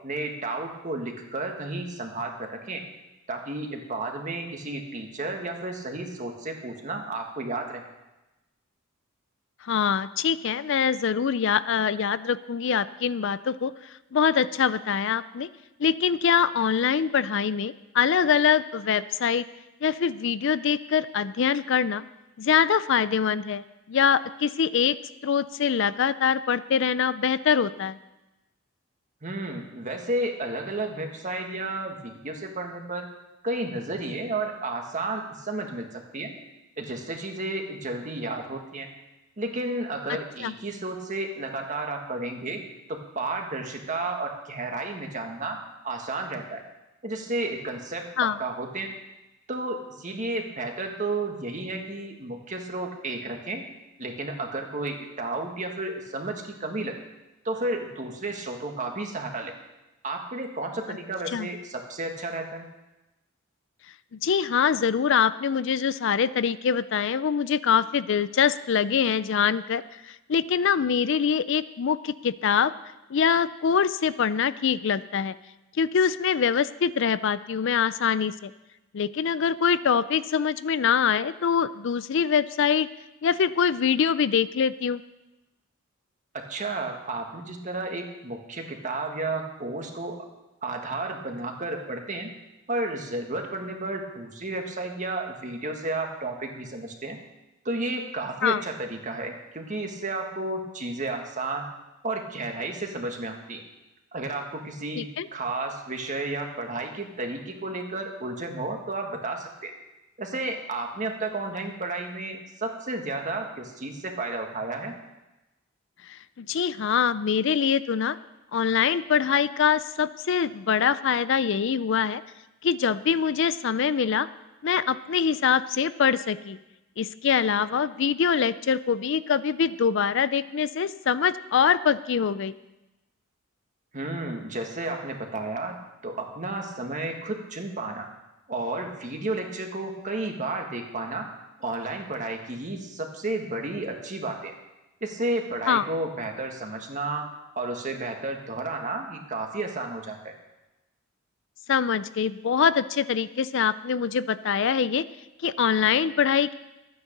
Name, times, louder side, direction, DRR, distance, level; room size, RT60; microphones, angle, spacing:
voice 1, 0.0-2.8 3.3-7.8 29.2-33.1 33.4-36.3 36.8-38.9 39.4-42.6 42.9-45.6 45.8-46.6 47.0-48.9 49.5-53.6 54.0-57.0 57.4-59.5 60.0-62.7 86.3-90.2 90.6-92.3 92.7-97.2 97.6-101.7 102.0-103.6 104.1-109.7 110.2-114.9 133.9-135.7 136.0-138.1 138.5-141.3 141.6-144.5 145.0-147.3 147.5-150.3, right 2 dB, 40° right, 3 dB, 1.7 m, -32 dB
voice 2, 9.6-15.5 15.8-19.4 19.8-22.0 22.4-25.0 25.2-28.0 40.4-40.5 48.2-48.4 61.3-61.5 64.1-72.7 73.1-75.4 75.8-78.5 78.9-82.9 83.2-85.0 98.4-98.6 104.9-105.3 116.0-118.2 118.5-122.2 122.6-124.3 124.6-126.6 127.0-132.5 145.7-145.8 151.7-155.0 155.4-156.5, left 7 dB, 60° left, 16 dB, 0.4 m, -24 dB
12.5 x 9.5 x 6.7 m, 1.0 s
head